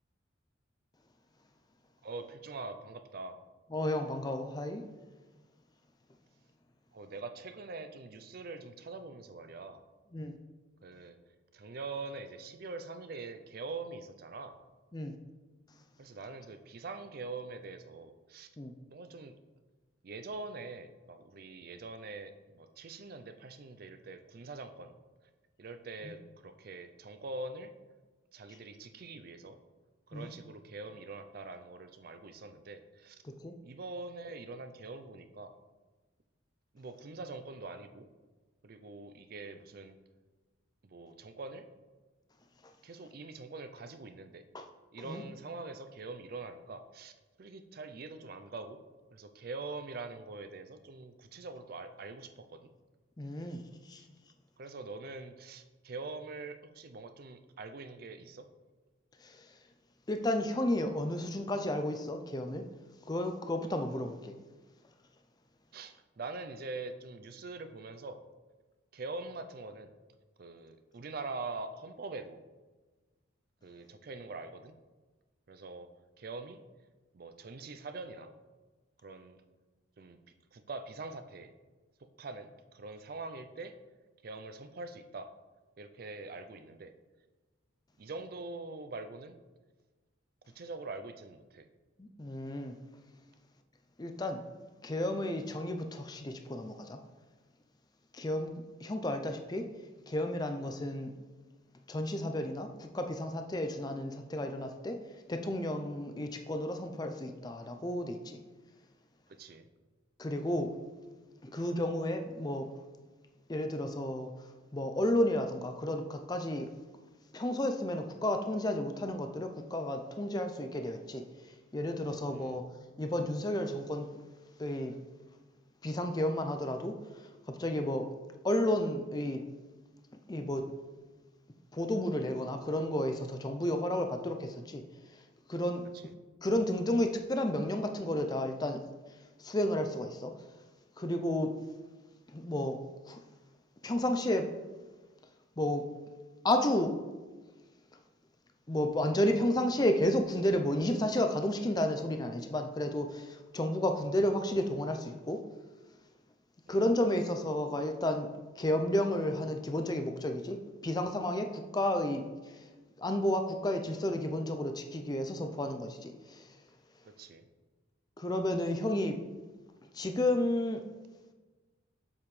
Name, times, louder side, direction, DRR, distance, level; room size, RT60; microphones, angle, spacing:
voice 1, 2.0-3.4 6.9-9.8 10.8-11.2 11.5-14.6 16.0-18.5 18.9-19.3 20.0-24.9 25.6-27.7 28.3-29.6 30.1-33.2 33.6-35.5 36.7-38.1 38.6-40.0 40.8-41.6 42.8-44.4 44.9-47.1 47.4-48.8 49.1-52.6 54.0-54.1 54.6-58.5 65.7-68.2 68.9-69.9 70.4-72.4 73.6-74.7 75.5-75.9 76.2-76.6 77.1-78.3 79.0-79.4 80.0-80.2 80.5-81.5 82.2-83.7 84.2-85.3 85.8-86.9 88.0-89.4 90.5-91.7 109.4-109.7 122.2-122.7 135.9-136.1 156.7-156.8 167.0-167.5, right 3 dB, 50° right, 9 dB, 0.4 m, -44 dB
voice 2, 3.7-4.8 10.1-10.3 14.9-15.1 18.6-18.7 26.0-26.1 30.1-30.3 33.2-33.5 44.5-44.7 45.0-45.2 53.2-54.0 59.2-59.4 60.1-62.7 63.1-64.3 92.0-92.7 94.0-94.4 94.8-97.0 98.1-98.5 98.8-99.7 100.1-101.1 101.9-105.0 105.3-108.4 110.2-110.7 111.4-112.7 113.5-114.3 114.7-116.7 117.3-121.2 121.7-122.6 123.0-124.1 124.6-124.9 125.8-128.1 128.4-129.4 130.3-130.6 131.7-134.8 135.1-135.2 135.5-135.8 136.4-138.8 139.4-140.3 141.0-141.5 142.3-142.8 143.1-143.2 143.8-144.5 145.6-145.9 146.4-146.9 148.7-155.4 156.7-158.3 158.6-162.7 163.0-166.5 168.2-169.2 169.9-170.8, left 1 dB, 20° left, 6 dB, 0.4 m, -32 dB
7.3 x 7.1 x 3.2 m, 1.3 s
head